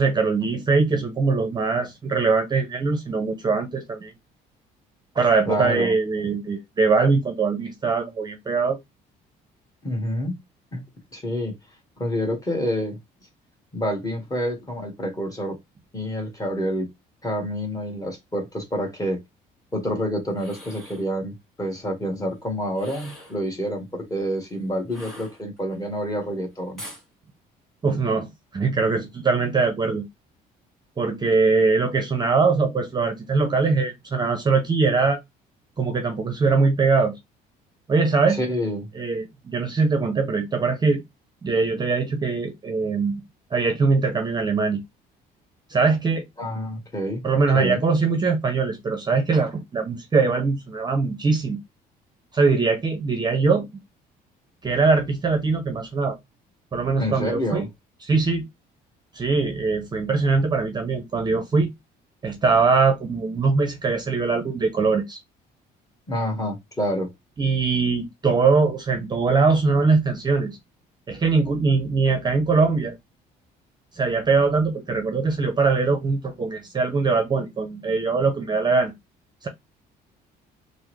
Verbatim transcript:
de Karol G y Feid, que son como los más relevantes en género, sino mucho antes también, para la época de, Claro. de, de, de Balvin, cuando Balvin estaba como bien pegado. Ujú. Sí, considero que Balvin fue como el precursor y el que abrió el camino y las puertas para que otros reggaetoneros que se querían pues afianzar como ahora lo hicieran, porque sin Balvin yo creo que en Colombia no habría reggaetón. Uf, no, creo que estoy totalmente de acuerdo. Porque lo que sonaba, o sea, pues los artistas locales eh, sonaban solo aquí y era como que tampoco estuviera muy pegados. Oye, ¿sabes? Sí, Eh, yo no sé si te conté, pero ¿te acuerdas que yo, yo te había dicho que eh, había hecho un intercambio en Alemania? ¿Sabes que ah, ok, por lo menos allá sí, conocí muchos españoles, pero sabes que la, la música de Balvin sonaba muchísimo? O sea, diría que, diría yo que era el artista latino que más sonaba. Por lo menos en cuando yo fui. serio, Sí, sí, sí, eh, fue impresionante para mí también. Cuando yo fui, estaba como unos meses que había salido el álbum de Colores. ajá, claro, Y todo, o sea, en todo lado sonaban las canciones. Es que ningún- ni, ni acá en Colombia se había pegado tanto, porque recuerdo que salió paralelo junto con este álbum de Bad Bunny, con eh, Yo hago lo que me da la gana. O sea,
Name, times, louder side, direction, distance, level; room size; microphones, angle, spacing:
voice 1, 0.0-4.1 5.2-8.8 27.8-30.1 31.0-35.2 35.8-37.2 37.9-38.4 38.9-41.0 41.4-43.2 43.5-44.8 45.7-46.2 47.2-51.6 52.3-53.7 54.6-56.2 56.7-57.7 58.0-58.5 59.1-61.7 62.2-65.2 67.4-70.6 71.1-73.0 73.9-78.9 79.4-79.5, right 4 dB, 25° right, 0.6 m, -22 dB
voice 2, 5.5-5.9 9.8-10.4 10.7-10.9 11.1-11.6 12.0-13.0 13.7-15.6 15.9-16.9 17.2-19.2 19.7-26.8 38.4-38.9 46.4-47.3 47.5-47.8 57.0-57.7 66.1-67.1, equal, 20° left, 1.4 m, -28 dB
sound 1, 20.3-21.1 22.7-23.4 24.9-25.8 26.8-27.1, equal, 5° left, 1.8 m, -43 dB
3.6 x 2.0 x 3.1 m
cardioid pair, 110°, 17 cm